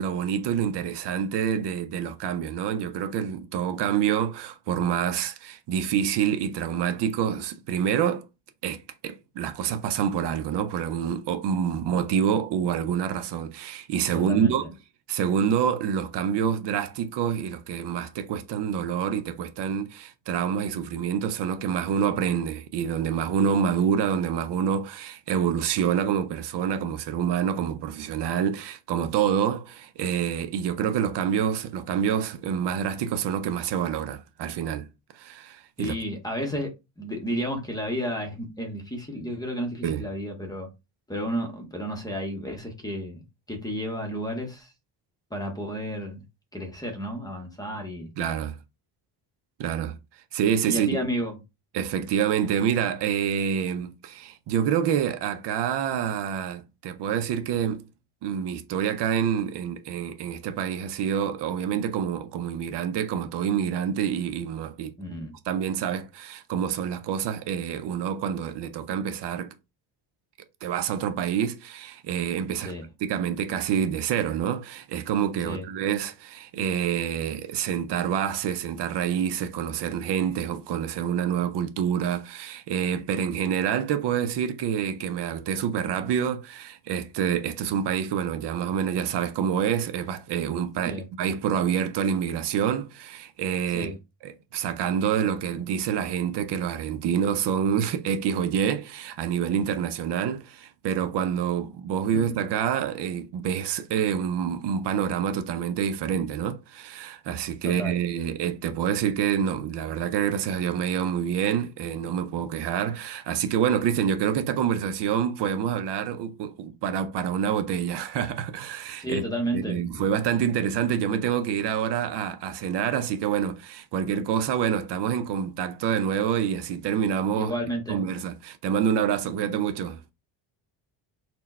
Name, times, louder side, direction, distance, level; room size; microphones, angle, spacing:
voice 1, 0.0-8.2 8.6-14.7 15.1-34.9 35.1-35.9 39.8-40.1 48.2-48.6 49.6-50.0 50.3-50.9 51.7-57.8 58.2-65.2 65.5-69.5 70.6-72.7 73.0-93.9 94.2-119.2 119.5-127.5 127.9-130.0, right 8 dB, 60° right, 0.6 m, -27 dB
voice 2, 14.1-14.5 35.8-40.7 41.1-43.2 43.5-44.7 45.3-46.2 46.5-48.1 50.7-51.4 65.0-65.3 72.6-72.9 75.4-75.7 90.8-91.0 93.7-93.9 102.3-102.4 107.6-108.0 119.0-120.1 127.4-128.0, equal, 10° left, 0.7 m, -32 dB
4.3 x 2.2 x 4.1 m
cardioid pair, 145°, 46 cm